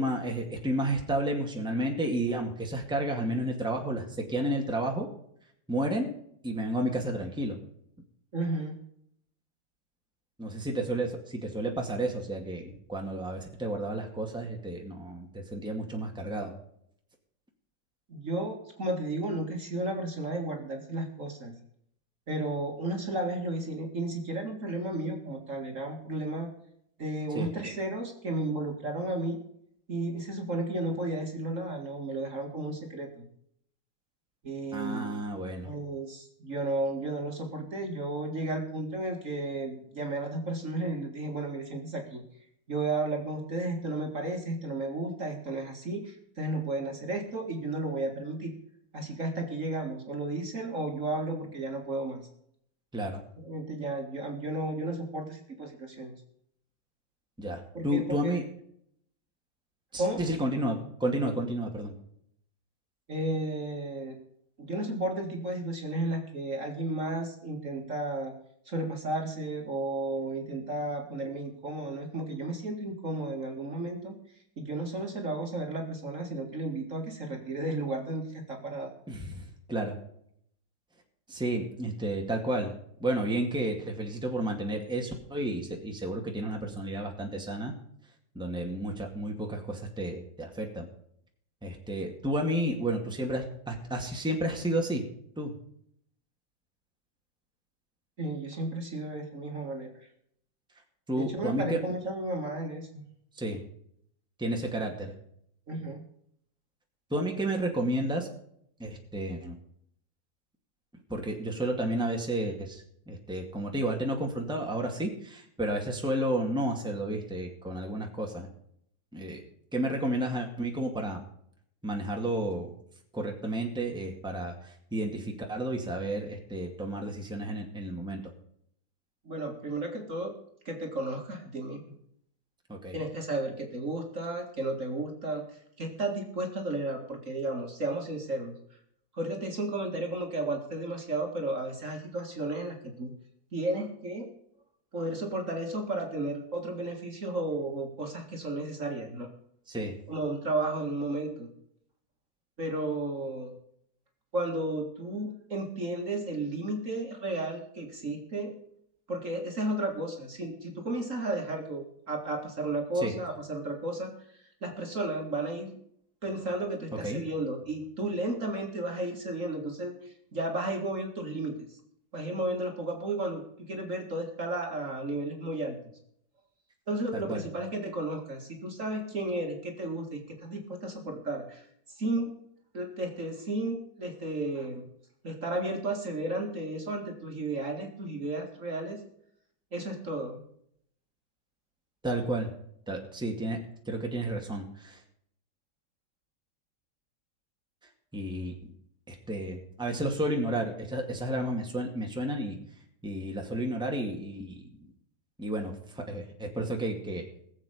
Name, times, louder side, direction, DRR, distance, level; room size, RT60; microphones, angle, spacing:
voice 1, 0.0-5.1 5.7-6.1 6.4-7.6 10.4-16.6 27.3-27.5 34.7-35.7 52.9-53.2 57.4-58.4 59.9-61.9 79.1-79.9 81.3-82.7 83.0-87.7 88.3-90.9 91.6-95.1 95.4-95.6 101.1-101.8 103.4-103.6 104.4-105.2 107.1-108.3 108.8-109.6 111.1-118.5 119.1-119.4 119.7-121.2 121.8-122.7 123.1-128.2 132.7-133.0 149.7-150.0 163.0-163.1 167.0-167.2 177.1-177.4 192.0-192.5 192.9-193.6 193.9-195.0 198.1-198.5 199.1-202.6 203.0-204.9 205.4-207.2, right 1 dB, ahead, 1 dB, 2.1 m, -31 dB
voice 2, 8.3-8.8 18.1-21.5 22.3-26.5 27.0-29.4 29.9-33.3 34.4-35.2 35.6-42.2 42.7-48.5 48.9-52.3 53.4-56.2 57.7-58.4 60.0-60.2 63.1-64.2 64.6-68.3 68.7-74.2 74.6-78.9 98.2-99.9 101.2-103.0 105.7-106.0 129.3-130.3 130.7-131.8 132.9-135.4 135.8-138.5 139.1-143.1 143.5-144.3 144.9-149.3 150.1-151.5 152.6-153.5 154.3-158.5 159.1-165.8 166.2-171.7 172.1-175.8 176.9-182.3 182.7-184.9 185.2-189.0 189.7-190.4, right 2 dB, 45° right, 2 dB, 2.3 m, -33 dB
20.0 x 7.7 x 5.1 m, 0.69 s
omnidirectional pair, 2.0 m